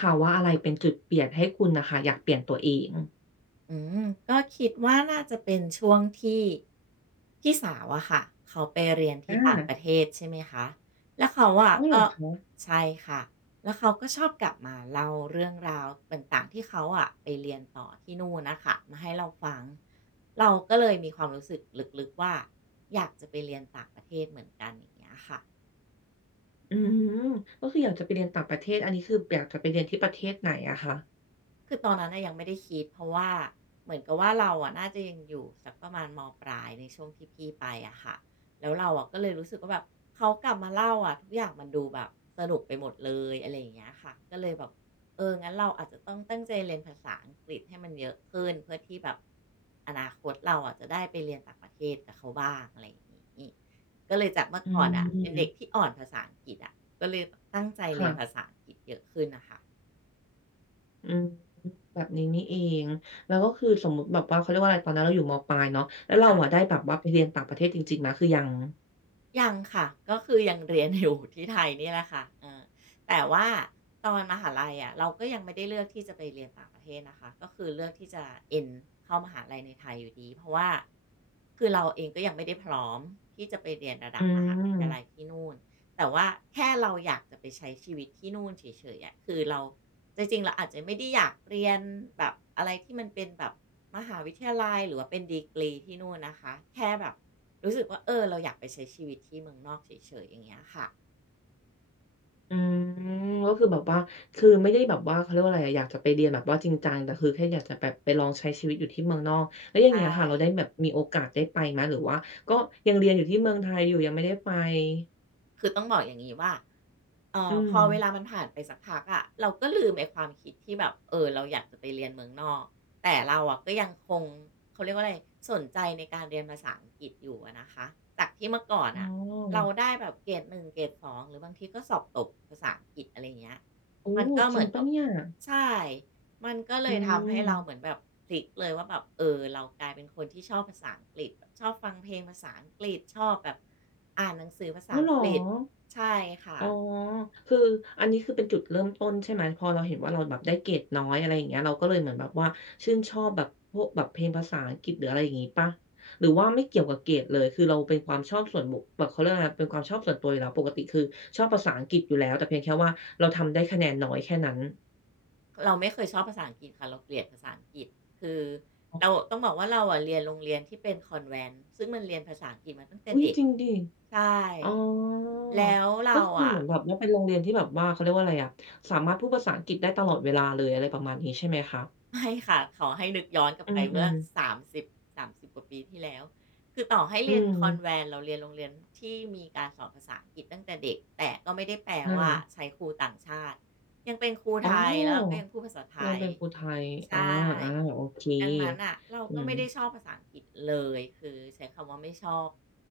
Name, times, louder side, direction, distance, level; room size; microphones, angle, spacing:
voice 1, 0.0-3.1 9.3-9.7 11.8-12.4 26.7-31.0 54.7-55.5 57.9-58.2 61.0-61.4 61.6-68.7 84.2-85.0 102.5-115.0 117.5-118.0 128.9-129.7 134.1-135.3 136.9-137.6 144.9-145.6 146.6-153.5 153.7-155.7 156.0-164.7 173.1-173.9 174.6-175.7 176.1-181.9 183.7-184.2 187.3-187.8 192.0-192.4 194.6-195.4 196.0-198.8 199.3-199.7, left 2 dB, 30° left, 0.7 m, -27 dB
voice 2, 3.7-6.6 7.4-9.6 9.8-10.7 11.2-12.1 12.7-13.2 13.6-19.8 20.4-22.4 22.9-23.1 23.3-23.8 24.1-24.8 25.1-25.4 31.7-33.5 33.9-35.5 35.8-37.1 37.4-38.2 38.6-39.8 40.2-42.1 42.4-44.7 45.2-47.2 47.5-49.1 49.9-51.4 51.8-52.0 52.2-52.9 53.4-53.5 54.1-55.5 55.7-56.5 57.0-57.3 57.5-58.3 58.9-59.4 66.3-66.4 69.3-72.6 73.1-73.7 74.0-77.3 77.6-78.8 79.1-80.8 81.6-84.2 84.8-85.6 86.0-89.7 90.2-93.5 93.9-97.1 97.6-99.8 100.1-100.9 109.9-110.3 115.6-116.6 117.3-120.3 120.7-122.7 123.0-124.5 124.8-125.2 125.5-127.9 128.2-129.1 129.5-132.3 132.6-132.8 133.2-133.6 134.2-134.7 135.5-136.0 136.4-138.0 138.3-141.3 141.6-143.5 144.2-145.4 146.0-146.7 165.6-167.8 168.2-168.6 169.0-173.3 174.1-174.7 175.5-176.6 182.1-184.8 185.2-185.3 185.7-186.3 186.8-190.2 190.5-193.5 194.1-196.4 197.1-197.7 198.4-200.2 200.6-202.5, right 5 dB, 35° right, 0.4 m, -30 dB
3.3 x 3.0 x 2.7 m
head